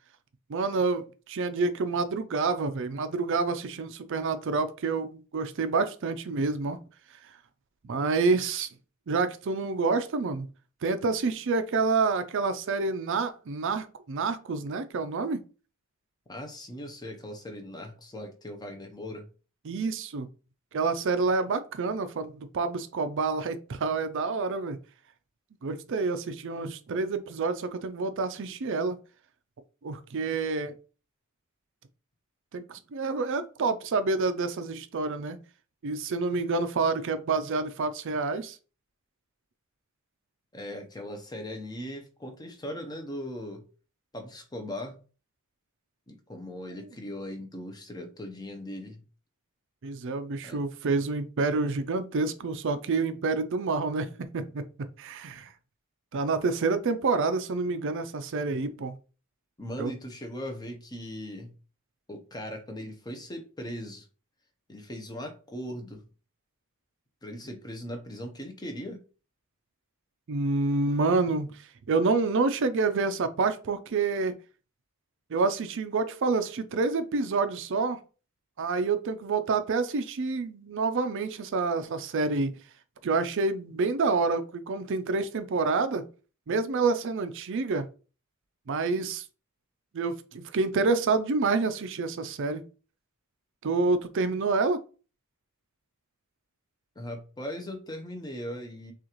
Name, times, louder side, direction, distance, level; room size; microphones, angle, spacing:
voice 1, 0.5-6.8 7.8-8.7 9.1-10.5 10.8-15.4 19.6-20.3 20.7-24.8 25.6-29.0 29.8-30.7 32.5-35.4 35.8-38.6 49.8-54.6 55.0-55.5 56.1-59.0 59.8-59.9 70.3-71.6 71.9-74.3 75.3-78.0 78.6-82.5 83.0-86.0 86.5-87.9 88.7-89.2 89.9-92.6 93.6-94.8, right 4 dB, 60° right, 0.4 m, -28 dB
voice 2, 16.3-19.2 40.5-43.6 44.1-45.0 46.1-49.0 50.4-50.6 59.6-61.5 62.1-64.1 64.7-66.0 67.2-69.0 97.0-98.9, equal, 20° left, 0.7 m, -39 dB
6.2 x 2.4 x 3.0 m
head